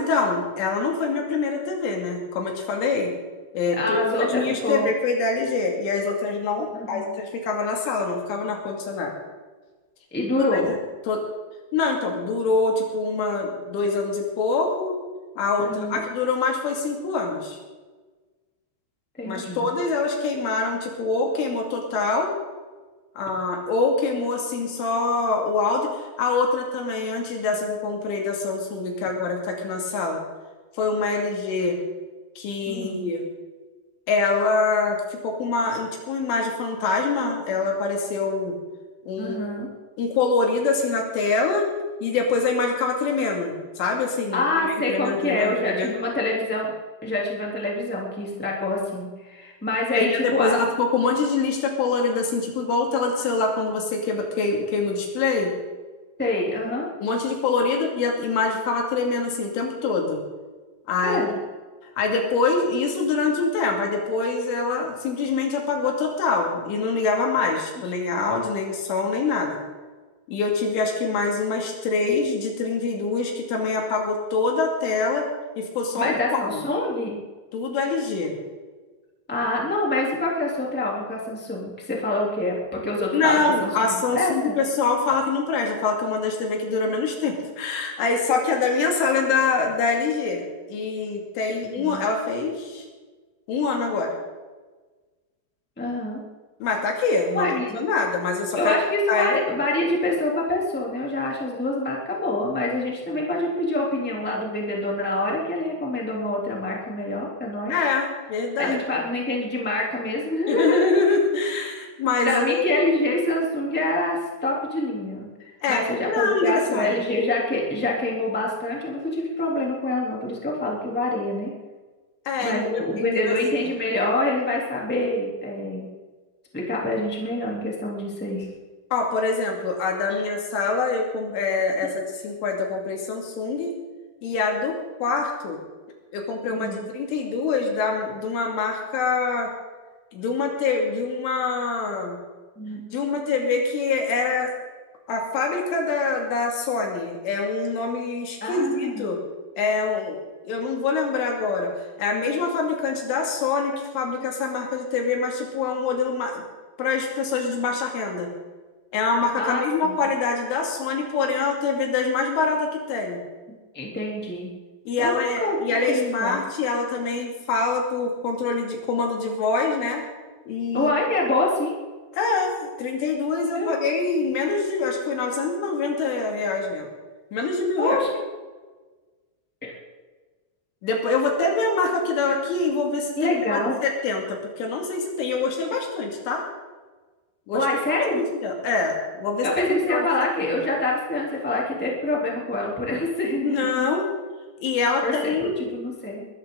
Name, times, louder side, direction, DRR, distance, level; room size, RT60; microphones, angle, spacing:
voice 1, 0.0-3.1 3.5-9.1 10.5-10.6 11.1-11.2 11.7-14.9 15.4-17.6 19.2-22.3 23.2-30.2 30.8-31.8 32.4-33.2 34.1-38.5 39.1-39.5 40.0-41.7 42.0-45.9 49.9-55.5 57.0-60.2 60.9-61.2 62.0-69.6 70.3-75.3 75.6-76.6 77.5-78.4 83.1-92.9 93.5-94.2 96.6-97.5 97.7-98.8 99.1-99.4 107.7-108.8 110.5-112.6 115.6-117.0 122.3-123.4 128.9-133.7 134.2-135.6 136.1-139.5 140.1-142.2 142.9-144.5 145.1-149.2 149.6-150.2 150.5-151.7 152.0-156.4 156.8-158.3 158.9-163.2 164.9-170.0 170.5-170.9 172.1-176.9 177.3-178.0 180.8-186.5 187.5-187.6 188.1-190.1 190.4-190.5 193.3-194.1 194.6-195.6, left 4 dB, 90° left, 2 dB, 5.0 m, -25 dB
voice 2, 3.8-4.9 6.7-7.1 10.1-10.7 15.6-16.0 19.2-19.7 32.7-33.0 39.2-39.7 44.3-46.7 47.0-50.6 56.2-56.9 61.0-61.3 76.0-77.2 79.3-84.6 91.5-92.0 95.8-96.2 97.3-97.8 98.5-107.7 108.6-110.9 112.2-115.3 115.7-121.5 122.4-125.9 126.5-128.4 130.1-130.2 136.5-136.9 142.6-142.8 148.4-149.1 159.4-159.9 163.7-164.5 165.0-166.4 170.7-171.7 173.5-173.7 177.8-178.1 179.6-179.7 183.2-183.8 187.5-188.2 189.4-193.9 195.0-196.2, left 2 dB, 5° left, -2 dB, 2.3 m, -26 dB
21.5 x 14.5 x 4.0 m, 1.3 s
omnidirectional pair, 5.4 m